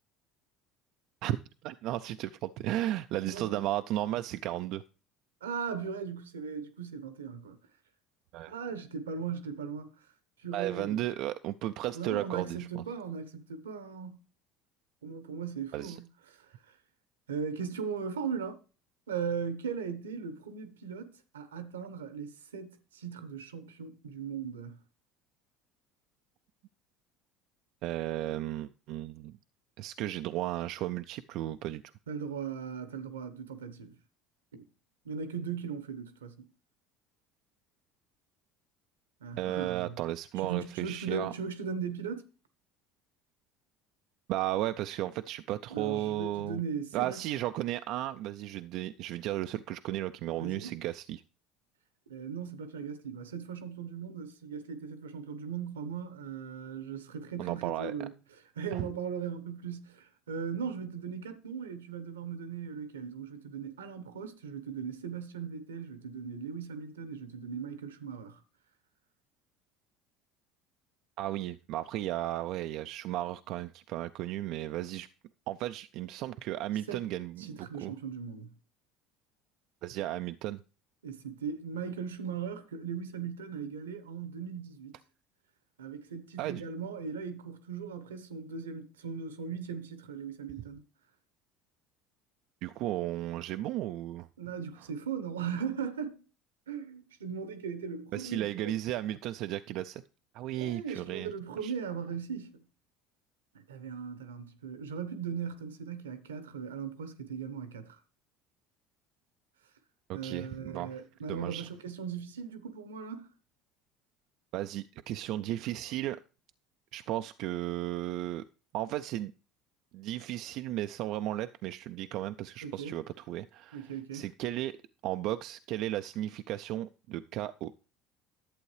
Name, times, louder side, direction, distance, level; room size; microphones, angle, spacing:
voice 1, 1.6-4.8 8.3-8.5 10.5-12.8 15.7-16.0 27.8-29.4 29.8-31.8 39.4-41.3 44.3-46.6 46.9-51.2 57.4-58.1 58.7-58.9 71.2-75.1 75.5-77.9 79.8-80.6 86.4-86.7 92.6-94.3 98.1-100.0 100.3-101.3 101.6-101.7 110.1-110.9 111.3-111.7 114.5-116.2 116.9-118.4 118.7-119.3 119.9-124.8 125.0-127.7, right 14 dB, 65° right, 0.3 m, -34 dB
voice 2, 3.2-3.6 5.4-7.6 8.5-9.9 10.4-11.0 11.9-14.2 15.0-16.7 17.3-18.6 19.1-24.8 32.1-34.0 34.5-34.6 35.0-36.5 39.2-40.0 40.4-42.2 45.7-47.2 50.4-50.7 52.1-58.1 58.6-68.4 76.9-77.1 77.4-78.5 81.0-85.0 85.8-90.8 94.4-96.2 96.7-98.8 100.6-102.6 103.5-108.0 110.1-113.3 122.6-123.0 123.7-124.3, right 6 dB, 90° right, 1.0 m, -38 dB
11.5 x 7.8 x 3.2 m
hypercardioid pair, 75°, 0 cm